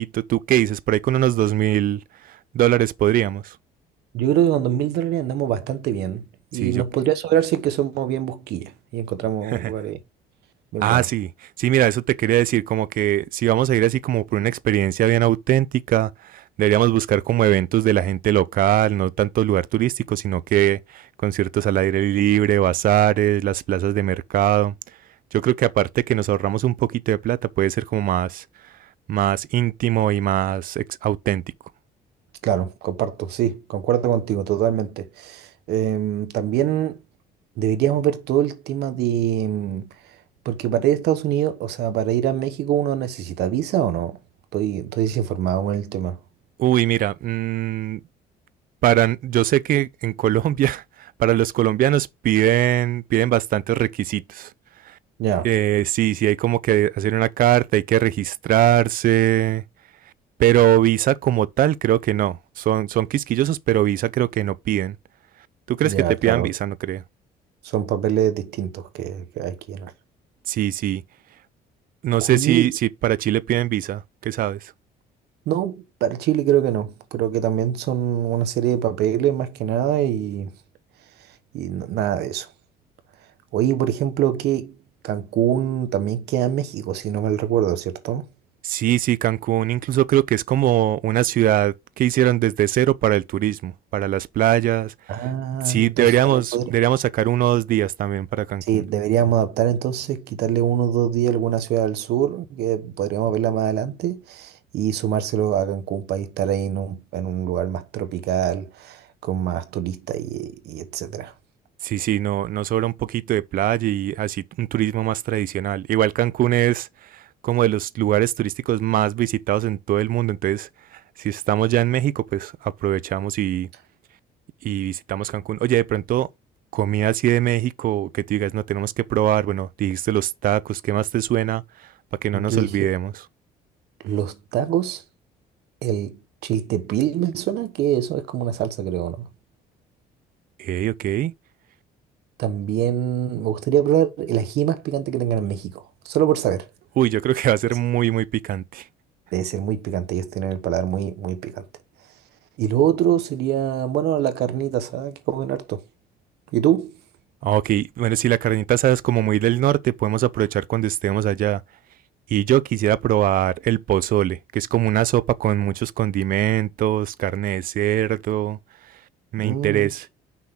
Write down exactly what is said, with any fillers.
¿Y tú, tú qué dices? Por ahí con unos dos mil dólares podríamos. Yo creo que con dos mil dólares andamos bastante bien. Sí, Y yo. nos podría sobrar si es que somos bien busquillas y encontramos lugares bien Ah, buenos. sí, sí, mira, eso te quería decir, como que si vamos a ir así como por una experiencia bien auténtica, deberíamos buscar como eventos de la gente local, no tanto lugar turístico, sino que conciertos al aire libre, bazares, las plazas de mercado. Yo creo que aparte que nos ahorramos un poquito de plata, puede ser como más, más íntimo y más ex- auténtico. Claro, comparto, sí, concuerdo contigo totalmente. Em, también deberíamos ver todo el tema de... em, porque para ir a Estados Unidos, o sea, para ir a México uno necesita visa o no. Estoy, estoy desinformado con el tema. Uy, mira, mm, para, yo sé que en Colombia, para los colombianos piden, piden bastantes requisitos. Ya, Eh, sí, sí, hay como que hacer una carta, hay que registrarse, pero visa como tal creo que no. Son, son quisquillosos, pero visa creo que no piden. ¿Tú crees que te ya, pidan claro. visa? No creo. Son papeles distintos que, que hay que llenar. Sí, sí. No sé si, Oye, si para Chile piden visa, ¿qué sabes? no, para Chile creo que no. Creo que también son una serie de papeles más que nada y, y no- nada de eso. Oye, por ejemplo, que Cancún también queda en México, si no mal recuerdo, ¿cierto? Sí, sí, Cancún incluso creo que es como una ciudad que hicieron desde cero para el turismo, para las playas. Ah, Sí, entonces ahí deberíamos, podría. deberíamos sacar uno o dos días también para Sí, Cancún. deberíamos adaptar entonces, quitarle uno o dos días a alguna ciudad del sur, que podríamos verla más adelante, y sumárselo a Cancún para estar ahí en un, en un lugar más tropical, con más turistas y, y etcétera. Sí, sí, no, no sobra un poquito de playa y así un turismo más tradicional. Igual Cancún es como de los lugares turísticos más visitados en todo el mundo, entonces si estamos ya en México, pues aprovechamos y, y visitamos Cancún. Oye, de pronto, comida así de México, que tú digas, no tenemos que probar, bueno, dijiste los tacos, ¿qué más te suena? Para que no nos Yo dije, olvidemos. los tacos, el chiltepín me suena que eso es como una salsa, creo, ¿no? Ok, ok. También me gustaría probar el ají más picante que tengan en México, solo por saber. Uy, yo creo que va a ser muy, muy picante. Debe ser muy picante, ellos tienen el paladar muy, muy picante. Y lo otro sería, bueno, la carnita asada que comen harto. ¿Y tú? Ah, ok, bueno, si la carnita asada es como muy del norte, podemos aprovechar cuando estemos allá. Y yo quisiera probar el pozole, que es como una sopa con muchos condimentos, carne de cerdo. Me Mm, interesa.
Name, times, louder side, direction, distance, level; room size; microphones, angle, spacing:
voice 1, 0.0-2.0 2.3-3.6 6.6-6.8 9.5-9.7 10.8-11.3 11.6-24.7 25.3-28.4 29.1-31.4 46.6-48.0 48.8-54.5 54.9-55.0 55.4-59.6 60.4-65.0 65.7-67.0 70.5-71.0 72.0-74.7 88.6-94.9 95.6-98.8 111.8-116.9 117.4-120.7 121.2-123.7 124.6-126.3 126.7-131.6 132.2-133.1 140.6-141.3 147.0-148.8 157.4-161.6 162.3-168.6 169.3-170.1, right 13 dB, 55° right, 0.5 m, -21 dB
voice 2, 4.1-6.2 6.5-10.0 10.7-11.1 32.4-37.0 37.6-40.2 40.4-44.2 44.5-46.2 55.2-55.5 65.8-66.5 67.6-69.9 72.2-72.7 75.5-80.5 81.5-82.5 83.5-84.7 85.0-88.3 95.1-96.6 98.7-111.3 132.3-132.9 134.0-135.0 135.8-139.3 142.4-146.7 149.3-151.6 152.6-155.8 156.5-156.9 169.4-169.9, right 11 dB, 80° right, 1.2 m, -23 dB
6.0 x 5.8 x 3.6 m
cardioid pair, 110°, 17 cm